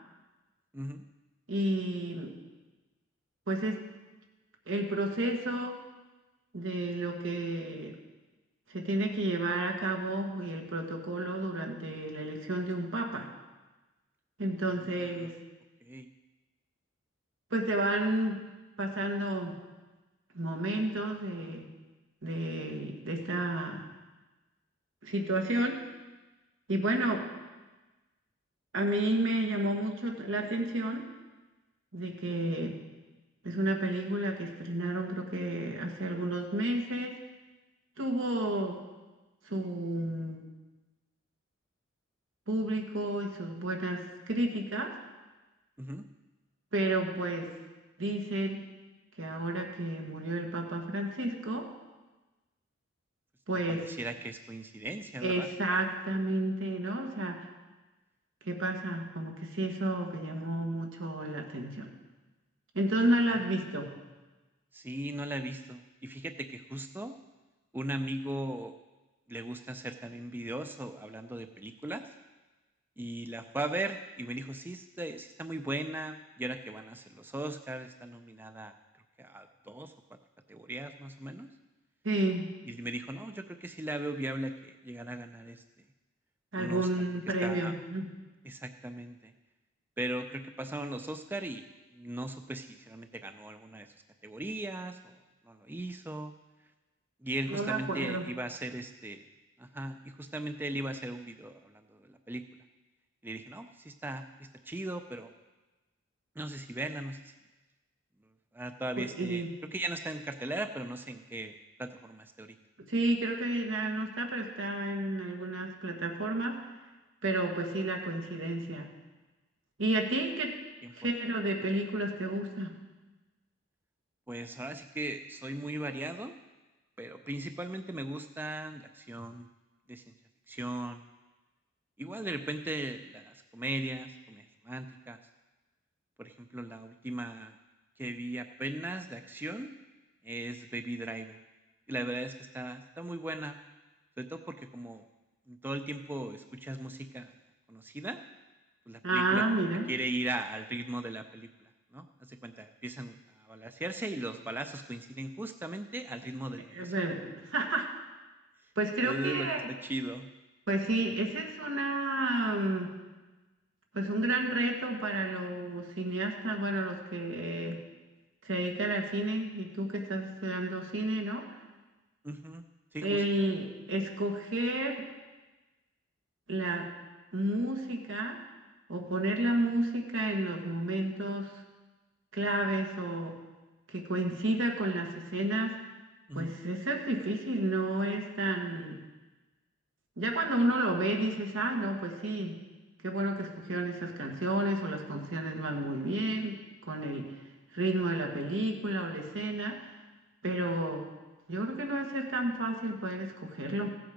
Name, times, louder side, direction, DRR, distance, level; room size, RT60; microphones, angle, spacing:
voice 1, 0.7-1.0 14.8-15.3 15.8-16.1 45.8-46.0 53.7-55.5 64.7-67.2 67.7-68.8 69.3-72.0 73.0-78.7 79.2-79.9 80.5-81.5 82.7-85.6 86.6-86.9 87.4-87.7 88.4-89.3 90.0-91.6 91.9-93.9 94.2-95.1 95.5-96.3 97.2-99.2 99.6-102.4 103.2-105.3 106.4-107.3 108.5-109.4 109.7-111.5 111.8-112.5 120.8-120.9 124.3-126.3 127.0-129.5 129.9-130.0 130.5-131.0 132.0-135.2 136.2-137.6 138.0-139.7 140.2-141.4 141.9-143.6 144.2-145.0 145.5-147.3 147.7-148.2 148.9-149.4 149.9-151.5 151.9-156.9 159.0-160.3 172.2-172.7 172.9-173.2 186.3-186.5, right 1 dB, 10° right, 8 dB, 0.4 m, -38 dB
voice 2, 1.5-2.3 3.5-3.8 4.7-5.8 6.5-8.0 8.7-13.3 14.4-15.3 17.5-18.4 18.8-19.5 20.3-21.7 22.2-23.9 25.0-25.8 26.7-27.3 28.7-31.0 31.9-32.8 33.4-37.2 38.0-38.8 39.5-40.5 42.5-44.9 46.7-47.5 48.0-48.6 49.2-51.7 53.5-53.8 55.2-57.4 58.4-61.9 62.7-63.9 82.0-82.5 86.5-88.1 97.5-98.3 109.0-109.5 112.9-116.5 117.2-118.9 119.8-120.5 120.9-122.7 149.0-149.9 156.7-157.9 158.8-159.7 160.7-162.9 163.9-167.8 168.4-171.6 173.0-175.1 176.5-176.9 177.3-178.4 178.9-181.6 182.3-183.3 183.9-185.8 186.3-189.0 190.2-192.6 193.0-197.3 197.7-199.9 200.4-201.1 201.5-203.9, right 1 dB, 90° right, 2 dB, 1.6 m, -31 dB
16.0 x 7.7 x 5.1 m, 1.2 s
head